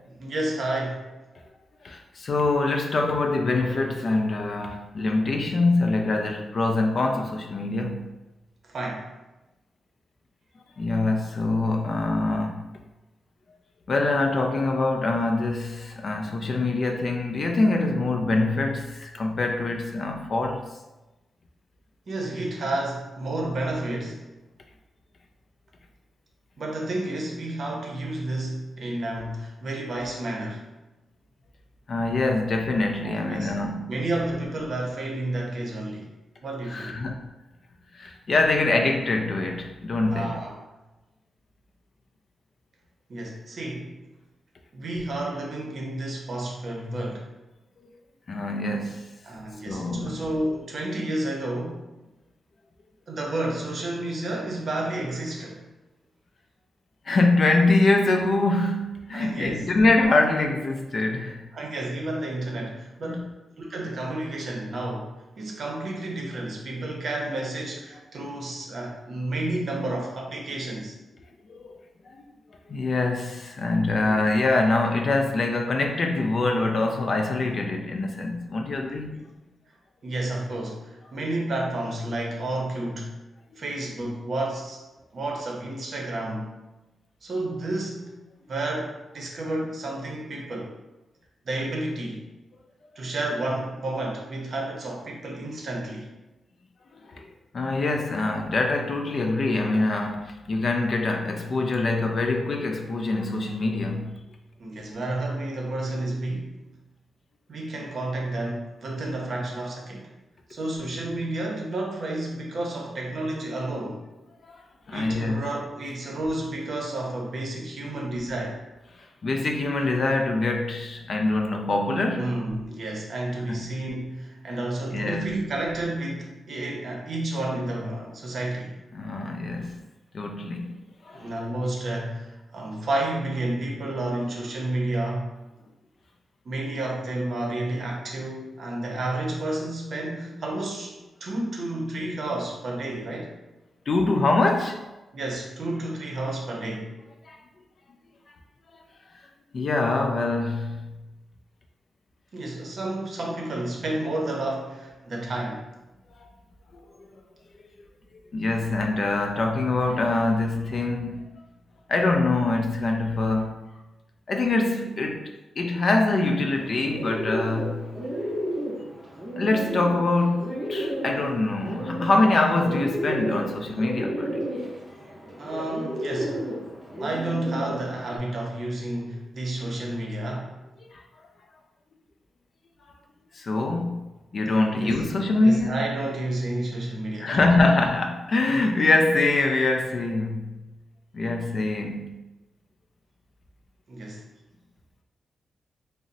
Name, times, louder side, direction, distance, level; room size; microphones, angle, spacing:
voice 1, 0.1-1.1 8.7-9.1 22.1-24.3 26.6-30.7 33.0-33.6 33.9-36.1 36.4-37.0 40.0-40.6 43.1-43.9 44.7-47.3 49.2-51.9 53.1-55.6 59.1-59.7 61.5-63.3 63.6-71.0 74.0-74.3 79.0-79.4 80.0-83.2 83.6-84.8 85.1-86.5 87.2-88.2 88.5-90.7 91.4-92.2 93.0-96.1 104.6-106.5 107.5-110.1 110.5-114.0 114.9-118.6 122.1-128.8 131.1-135.3 136.4-143.3 145.1-147.0 152.3-155.7 175.4-176.4 177.0-180.5 184.7-185.0 185.4-187.4 193.9-194.2, right 1 dB, 50° right, 0.6 m, -31 dB
voice 2, 1.8-8.1 10.8-12.8 13.9-20.7 31.9-33.9 36.7-37.2 37.9-40.3 48.3-49.0 49.7-50.3 57.1-61.5 63.1-63.2 71.5-71.8 72.1-72.2 72.7-79.1 83.5-83.6 97.1-97.3 97.5-104.1 114.4-114.6 114.9-115.4 119.2-122.4 123.5-123.6 124.9-125.4 128.9-129.8 130.1-130.8 131.0-131.3 143.9-144.8 147.3-147.4 149.5-150.9 156.2-156.3 156.7-156.8 158.3-161.2 161.9-163.6 164.3-167.9 169.4-174.4 180.9-181.0 183.3-185.8 187.2-190.6 191.1-192.2, left 2 dB, 45° left, 0.3 m, -24 dB
Bird, 166.5-178.2, equal, 5° right, 0.7 m, -32 dB
2.6 x 2.0 x 3.9 m
wide cardioid pair, 130°, 0 cm